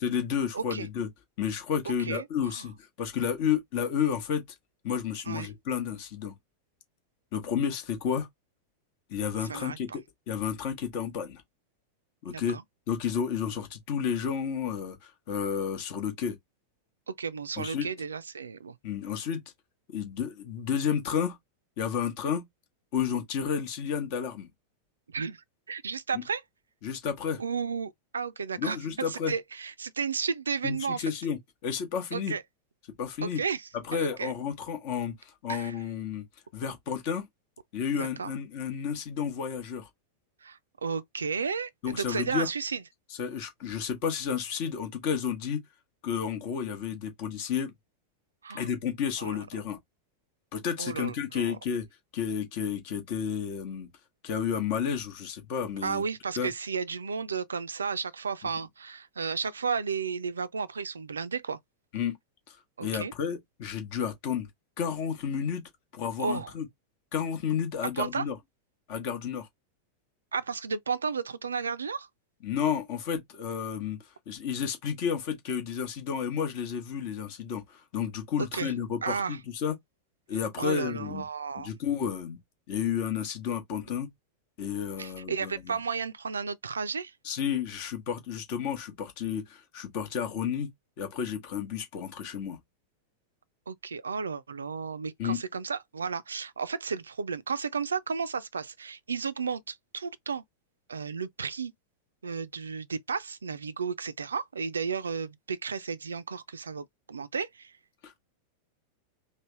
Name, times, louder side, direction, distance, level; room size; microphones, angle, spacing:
voice 1, 0.0-1.1 1.4-4.4 4.8-6.3 7.3-8.3 9.1-11.4 12.2-12.6 12.9-16.4 17.6-17.9 18.8-19.4 19.9-21.4 21.8-22.5 22.9-24.5 26.1-26.2 26.8-27.4 28.6-29.3 30.6-32.3 33.0-33.4 33.9-36.3 36.5-37.3 37.7-39.9 41.8-42.5 43.2-45.6 46.0-47.7 48.5-49.8 50.5-51.9 52.1-53.9 54.2-56.0 56.4-56.5 61.9-62.2 62.5-64.5 64.8-66.7 67.1-68.3 68.9-69.5 72.4-74.0 74.3-79.8 80.3-81.2 81.6-82.4 82.7-84.1 84.6-85.8 87.2-90.7 91.0-92.6 95.2-95.4 108.0-108.2, left 7 dB, 45° left, 0.9 m, -31 dB
voice 2, 0.5-0.9 2.0-2.6 5.3-5.5 9.5-10.0 12.3-12.6 17.1-18.8 25.1-26.4 27.4-28.8 29.1-31.0 32.1-32.4 33.2-34.3 35.5-35.8 37.9-38.3 40.4-42.8 48.4-48.7 49.2-49.4 50.8-51.6 55.8-61.6 62.8-63.1 66.2-66.5 68.0-68.2 70.3-72.1 78.5-78.7 79.0-79.4 80.3-81.7 85.0-87.1 93.7-100.4 100.9-101.7 102.2-107.7, right 5 dB, 70° right, 0.4 m, -33 dB
3.3 x 2.1 x 3.1 m
figure-of-eight pair, 90°, 0 cm